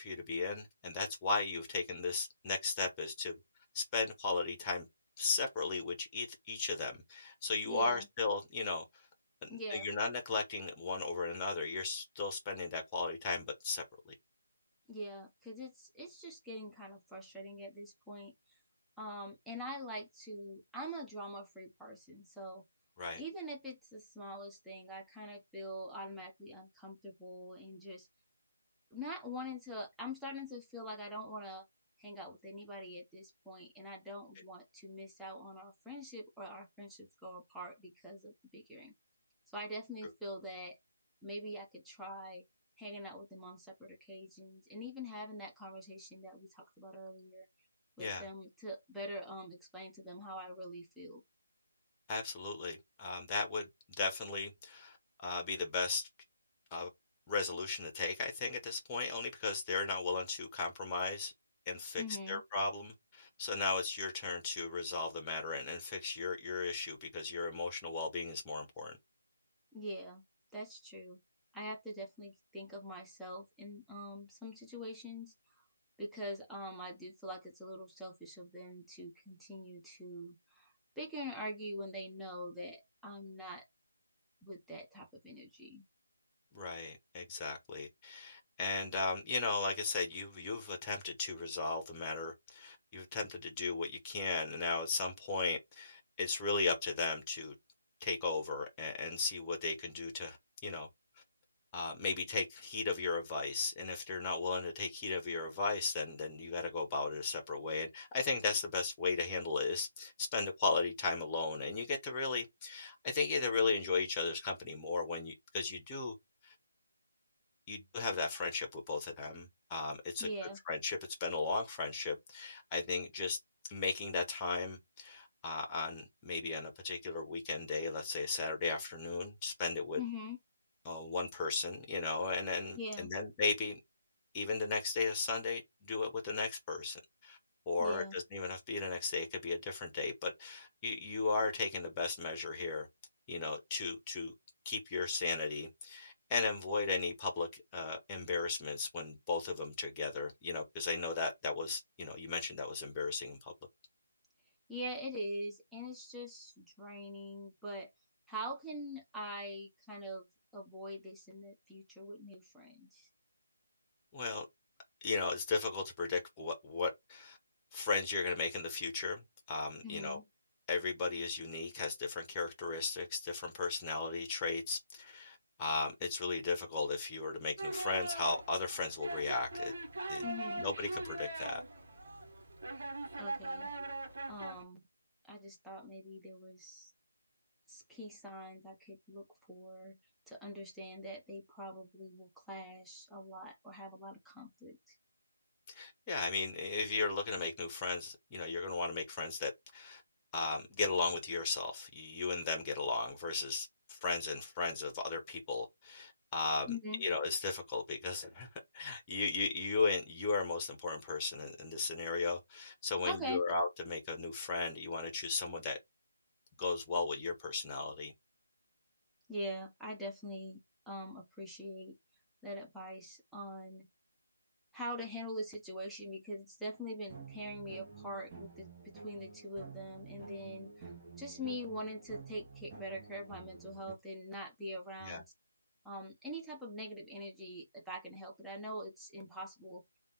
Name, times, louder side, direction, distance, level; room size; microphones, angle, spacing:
voice 1, 0.0-3.4 3.7-4.9 5.2-8.8 9.4-13.8 23.0-23.2 48.0-48.2 52.1-53.7 54.0-55.0 55.2-56.1 56.7-56.9 57.3-61.3 61.7-68.9 86.5-97.5 98.0-100.4 100.6-100.9 101.7-116.1 116.4-116.5 117.7-120.3 120.7-123.4 123.7-130.0 130.8-133.8 134.3-137.4 137.7-142.9 143.3-144.3 144.6-153.5 164.1-164.4 165.0-167.4 167.7-170.2 170.7-179.7 180.1-180.2 180.6-181.6 195.8-200.0 200.3-206.7 207.0-208.5 208.7-215.8 216.6-218.1 235.0-235.2, left 4 dB, 20° left, 1.1 m, -36 dB
voice 2, 7.6-8.1 9.5-9.9 14.9-18.3 19.0-22.6 23.2-28.1 28.9-31.6 32.0-38.9 39.5-40.8 41.2-42.4 42.8-47.5 48.0-51.2 62.0-62.4 69.7-70.2 70.5-71.2 71.5-75.3 76.0-83.6 84.4-85.8 120.2-120.6 130.0-130.4 132.7-133.1 137.8-138.2 154.7-157.9 158.3-160.2 160.5-163.1 169.8-170.2 180.2-180.6 183.2-183.7 184.3-184.8 185.3-186.9 187.7-190.0 190.3-194.9 206.7-207.0 213.0-213.5 219.3-222.0 222.4-223.9 224.7-230.9 231.2-235.2 235.8-239.8, equal, ahead, 1.0 m, -44 dB
sound 1, 177.6-184.6, right 2 dB, 55° right, 1.5 m, -41 dB
sound 2, 227.1-233.9, right 5 dB, 25° right, 1.4 m, -51 dB
3.5 x 2.6 x 3.9 m
figure-of-eight pair, 150°, 0 cm